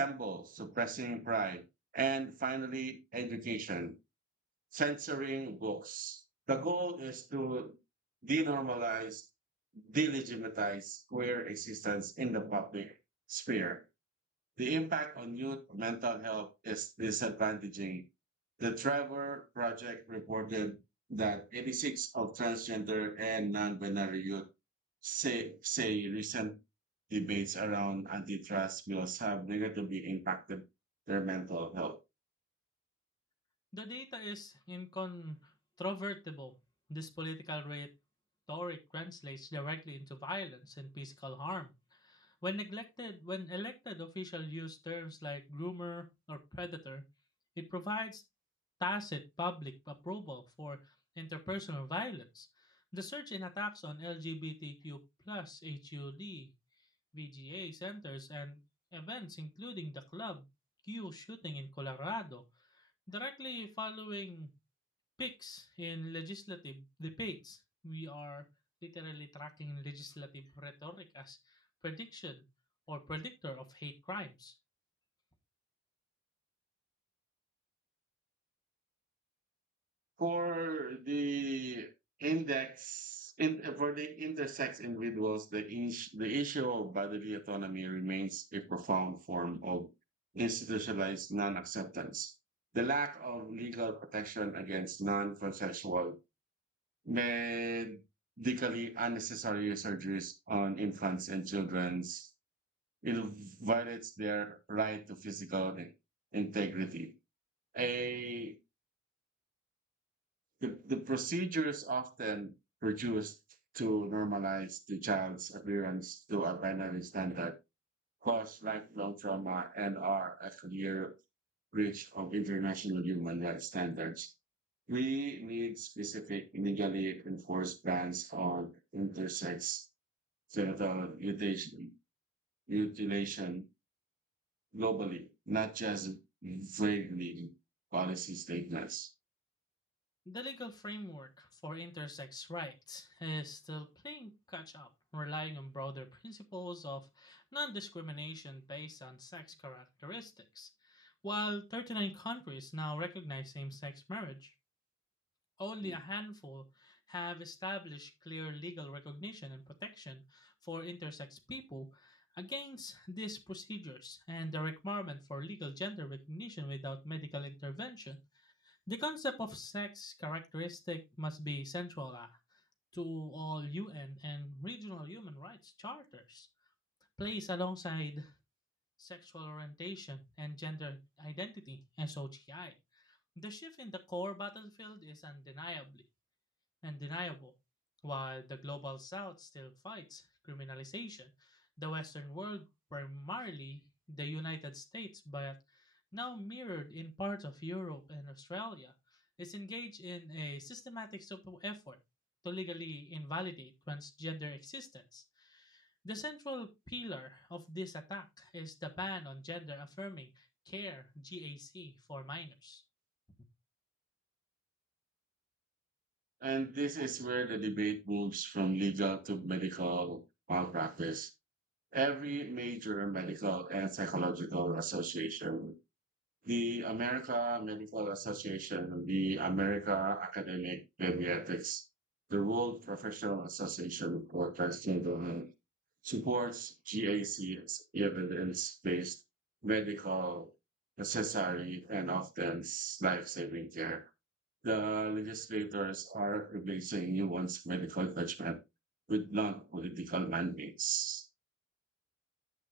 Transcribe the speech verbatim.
example, suppressing pride. And finally, education, censoring books. The goal is to denormalize, delegitimize queer existence in the public sphere. The impact on youth mental health is disadvantaging. The Trevor Project reported that eighty-six of transgender and non-binary youth say, say recent debates around antitrust bills have negatively impacted their mental health. The data is incontrovertible. This political rhetoric translates directly into violence and physical harm. When neglected, when elected officials use terms like groomer or predator, it provides tacit public approval for interpersonal violence. The surge in attacks on L G B T Q plus H U D, V G A centers and events including the Club Q shooting in Colorado, directly following peaks in legislative debates. We are literally tracking legislative rhetoric as prediction or predictor of hate crimes. For the index, in, for the intersex individuals, the, is, the issue of bodily autonomy remains a profound form of institutionalized non-acceptance. The lack of legal protection against non-consensual, medically unnecessary surgeries on infants and children's, it violates their right to physical integrity. A the, the procedures often produced to normalize the child's appearance to a binary standard cause lifelong trauma and are a clear breach of international human rights standards. We need specific legally enforced bans on intersex genital mutilation, mutilation globally, not just vaguely policy statements. The legal framework for intersex rights is still playing catch up, relying on broader principles of non discrimination based on sex characteristics. While thirty-nine countries now recognize same sex marriage, only a handful have established clear legal recognition and protection for intersex people against these procedures and the requirement for legal gender recognition without medical intervention. The concept of sex characteristic must be central uh, to all U N and regional human rights charters, placed alongside sexual orientation and gender identity S O G I. The shift in the core battlefield is undeniably undeniable. While the global south still fights criminalization, the Western world, primarily the United States, but now mirrored in parts of Europe and Australia, is engaged in a systematic super effort to legally invalidate transgender existence. The central pillar of this attack is the ban on gender affirming care G A C for minors. And this is where the debate moves from legal to medical malpractice. Every major medical and psychological association, the America Medical Association, the America Academic Pediatrics, the World Professional Association for Transgender Health, supports G A C as evidence-based medical necessary and often life-saving care. The legislators are replacing nuanced medical judgment with non-political mandates.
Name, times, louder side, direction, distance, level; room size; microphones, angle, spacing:
voice 1, 0.0-1.6 1.9-3.9 4.7-6.2 6.5-7.8 8.2-9.2 9.9-12.9 13.3-13.8 14.6-18.0 18.6-20.8 21.1-24.4 25.0-26.6 27.1-30.6 31.1-32.0 80.2-81.9 82.2-89.9 90.3-92.3 92.7-96.2 97.1-98.0 98.4-102.3 103.0-105.9 106.3-107.1 107.7-108.6 110.6-112.5 112.8-113.3 113.7-117.6 118.2-121.1 121.7-124.3 124.9-129.8 130.5-131.9 132.7-133.7 134.7-137.5 137.9-139.1 155.8-156.0 216.4-220.2 220.5-221.3 221.9-225.7 226.4-231.8 232.3-235.5 236.0-239.2 239.6-240.5 241.0-244.1 244.6-248.6 249.1-251.3, right 3 dB, 45° right, 0.9 m, -35 dB
voice 2, 33.7-35.5 35.8-36.6 36.9-37.9 38.5-47.0 47.6-48.2 48.8-56.5 57.1-58.6 58.9-60.5 60.9-62.4 62.8-64.5 65.2-68.4 68.8-72.4 72.9-74.5 140.3-154.5 155.6-168.2 168.4-172.3 172.9-176.5 177.2-178.3 179.0-186.0 186.8-187.5 188.0-192.6 192.9-193.8 194.1-198.9 199.4-202.0 202.4-212.8, left 1 dB, 20° left, 1.2 m, -43 dB
11.0 x 8.0 x 2.5 m
head